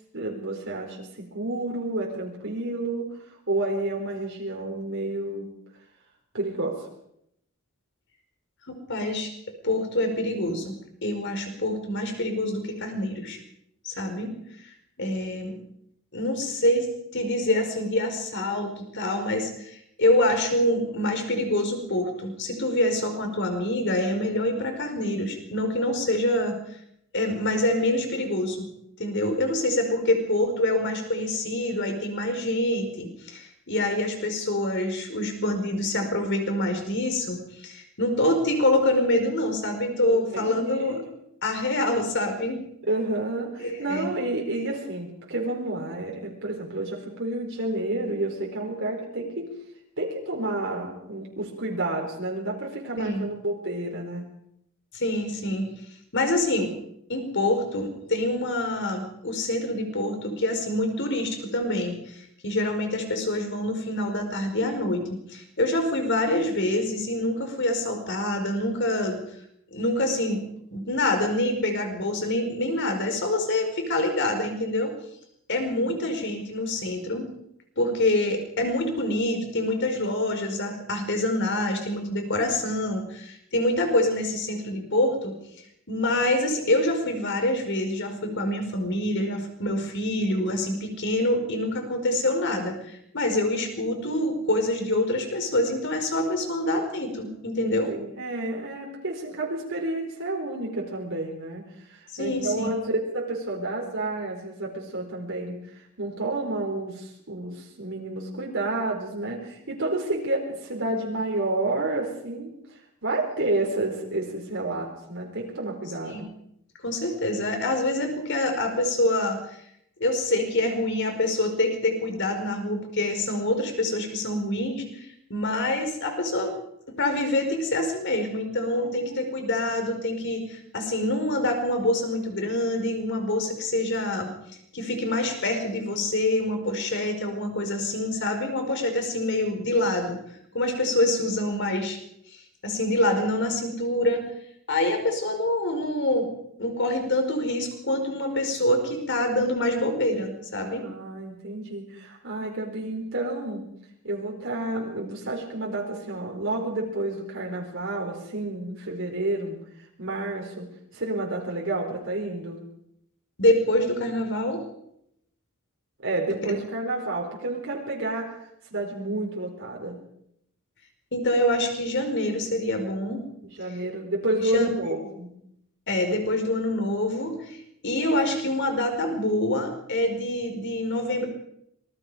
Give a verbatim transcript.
você acha seguro, é tranquilo, ou aí é uma região meio perigosa? Rapaz, Porto é perigoso. Eu acho Porto mais perigoso do que Carneiros, sabe? É, não sei te dizer assim de assalto e tal, mas eu acho mais perigoso Porto. Se tu vier só com a tua amiga, é melhor ir para Carneiros. Não que não seja, é, mas é menos perigoso, entendeu? Eu não sei se é porque Porto é o mais conhecido, aí tem mais gente, e aí as pessoas, os bandidos se aproveitam mais disso. Não tô te colocando medo, não, sabe? Tô falando a real, sabe? Uhum. Não, e, e assim, porque vamos lá, é, é, por exemplo, eu já fui para o Rio de Janeiro e eu sei que é um lugar que tem que, tem que tomar os cuidados, né? Não dá para ficar marcando Sim, bobeira, né? sim, sim. Mas assim, em Porto tem uma, o centro de Porto que é assim muito turístico também, que geralmente as pessoas vão no final da tarde e à noite. Eu já fui várias vezes e nunca fui assaltada, nunca, nunca assim, nada, nem pegar bolsa, nem, nem nada. É só você ficar ligada, entendeu? É muita gente no centro, porque é muito bonito, tem muitas lojas a- artesanais, tem muita decoração, tem muita coisa nesse centro de Porto. Mas assim, eu já fui várias vezes, já fui com a minha família, já fui com meu filho, assim, pequeno, e nunca aconteceu nada. Mas eu escuto coisas de outras pessoas, então é só a pessoa andar atento, entendeu? É, é, porque assim, cada experiência é única também, né? Sim, Então, às sim. vezes a pessoa dá azar, às vezes a pessoa também não toma os, os mínimos cuidados, né? E toda ciga- cidade maior, assim, vai ter essas, esses relatos, né? Tem que tomar cuidado. Sim, com certeza. Às vezes é porque a, a pessoa. Eu sei que é ruim a pessoa ter que ter cuidado na rua, porque são outras pessoas que são ruins, mas a pessoa, para viver, tem que ser assim mesmo. Então, tem que ter cuidado, tem que, assim, não andar com uma bolsa muito grande, uma bolsa que seja, que fique mais perto de você, uma pochete, alguma coisa assim, sabe? Uma pochete assim, meio de lado, como as pessoas se usam mais assim de lado, não na cintura. Aí a pessoa não, não, não corre tanto risco quanto uma pessoa que tá dando mais bobeira, sabe? Ah, entendi. Ai, Gabi, então eu vou estar. Você acha que uma data assim, ó, logo depois do carnaval, assim, em fevereiro, março, seria uma data legal para estar indo? Depois do carnaval, É, tu depois do quer. carnaval, porque eu não quero pegar cidade muito lotada. Então eu acho que janeiro seria bom. Janeiro, depois do ano Jan... novo. É, depois do ano novo. E eu acho que uma data boa é de, de novembro.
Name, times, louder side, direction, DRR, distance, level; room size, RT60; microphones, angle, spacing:
voice 1, 0.1-3.2 3.5-5.5 6.3-6.9 40.1-41.0 42.8-49.5 50.0-54.3 75.8-75.9 97.6-116.3 128.8-129.3 150.6-153.7 154.0-159.6 160.0-160.6 160.9-162.6 166.0-170.0 173.5-175.3, right 2 dB, 65° right, -1 dB, 4.2 m, -30 dB
voice 2, 8.7-9.3 9.6-10.7 11.0-13.4 13.8-14.3 15.0-15.6 16.1-26.5 27.1-28.7 29.0-41.0 41.4-42.6 43.6-44.1 53.0-53.3 54.9-55.7 56.1-56.7 57.1-69.2 69.7-70.4 70.7-74.9 75.5-77.3 77.8-85.3 85.9-97.9 102.1-102.7 116.1-116.2 116.8-119.4 120.0-124.8 125.3-126.5 126.9-134.3 134.7-140.2 140.5-142.0 142.6-144.2 144.7-146.3 146.6-150.9 163.4-164.6 166.5-166.6 171.1-173.2 174.5-174.7 175.9-177.6 177.8-181.3, left 1 dB, 60° left, 5 dB, 5.0 m, -26 dB
26.5 x 21.5 x 5.1 m, 0.75 s
head